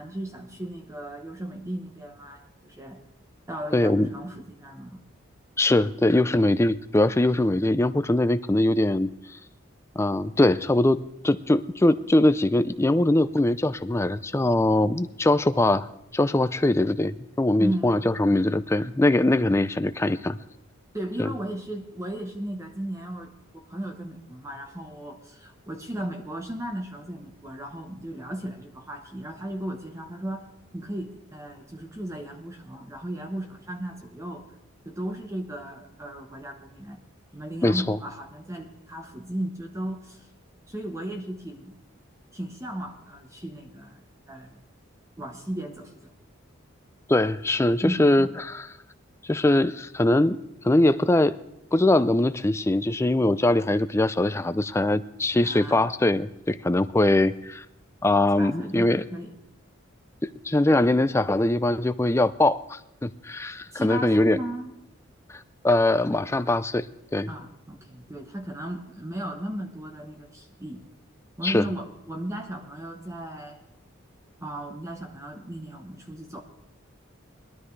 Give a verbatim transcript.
是想去那个优胜美地那边吗？就是到对，我们盐湖城附近那儿吗？是对优胜美地，主要是优胜美地，盐湖城那边可能有点，嗯、对，差不多，就就就就这几个。盐湖城那个公园叫什么来着？叫焦树华焦树华 tree 对不对？中文名忘了嗯。叫什么名字了。对，那个那个可能也想去看一看。对，因为是我也是我也是那个今年我我朋友在美国嘛，然后我我去到美国圣诞的时候在美国，然后我们就聊起来这个话题，然后他就给我介绍，他说你可以呃就是住在盐湖城，然后盐湖城上下左右就都是这个呃国家公园，什么羚没错。羊谷啊，好像在它附近就都，所以我也是挺挺向往的去那个呃往西边走一走。对，是就是就是可能可能也不太不知道能不能成型，就是因为我家里还有一个比较小的小孩子，才七岁八啊，岁，对，可能会啊、八岁可因为以可以，像这两年的小孩子一般就会要抱，可能七八更有点岁吗？呃，马上八岁，对，啊，OK，对，他可能没有那么多的那个体力。我跟你说，是我我们家小朋友在啊，我们家小朋友那年我们出去走，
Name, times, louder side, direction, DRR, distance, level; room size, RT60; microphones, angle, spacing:
voice 1, 0.0-3.0 3.5-5.0 17.6-18.0 20.9-30.5 30.7-34.5 34.8-37.0 37.3-40.3 40.7-41.7 42.3-44.6 45.2-46.1 47.8-48.3 55.4-55.9 58.3-59.3 63.7-64.7 67.3-70.8 71.4-73.6 74.4-76.4, right 1 dB, 15° right, 3 dB, 1.0 m, -36 dB
voice 2, 3.7-4.1 5.6-9.1 10.0-15.9 16.1-20.4 21.2-21.3 37.6-38.0 47.1-48.7 49.2-50.4 50.6-51.4 51.7-57.6 58.0-59.0 60.2-64.4 65.3-66.9 67.1-67.3 71.4-71.7, left 1 dB, 15° left, 13 dB, 0.4 m, -22 dB
20.0 x 12.5 x 3.2 m, 0.83 s
head